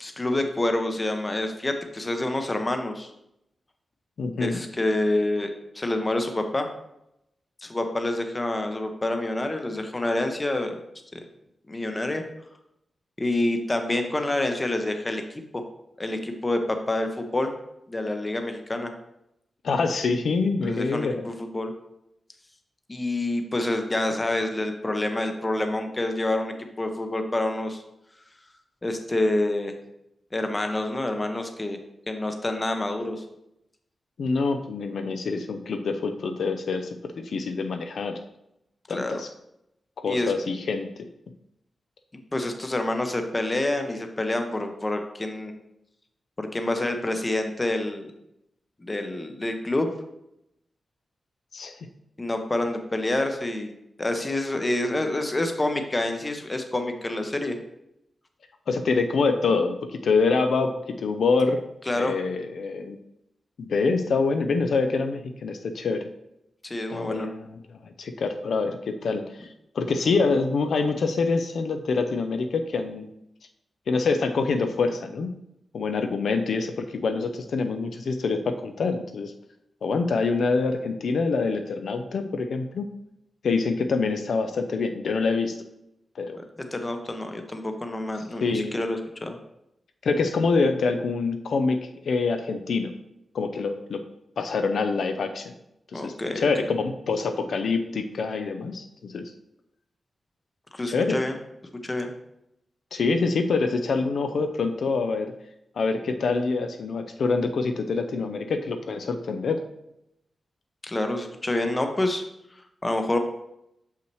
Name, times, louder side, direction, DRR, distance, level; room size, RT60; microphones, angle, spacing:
voice 1, 0.0-3.1 4.4-6.7 7.6-10.8 11.1-11.2 11.7-12.2 13.2-15.4 16.0-17.5 17.9-18.9 20.6-21.7 22.9-27.8 28.8-29.7 30.3-31.8 32.1-33.2 38.9-39.1 40.1-40.3 42.3-45.5 46.4-48.1 48.8-49.9 52.2-53.7 54.0-57.6 61.9-62.1 66.6-67.3 86.4-89.4 95.9-96.4 100.7-101.3 101.8-102.1 110.8-112.2 112.8-113.2, left 1 dB, 20° left, 5 dB, 0.7 m, -27 dB
voice 2, 4.2-4.6 19.6-21.2 34.2-38.2 38.9-39.3 40.0-40.9 51.5-51.8 58.7-61.6 62.0-63.0 63.6-66.1 66.9-69.5 69.7-73.1 73.9-75.3 75.7-79.3 79.8-82.9 83.4-85.6 86.2-86.4 88.4-88.7 90.0-92.9 93.3-94.0 94.4-95.5 95.9-99.2 100.9-101.2 102.9-105.3 105.8-109.6, left 4 dB, 75° left, 6 dB, 0.5 m, -25 dB
6.3 x 5.7 x 3.0 m, 0.82 s
wide cardioid pair, 140°, 0 cm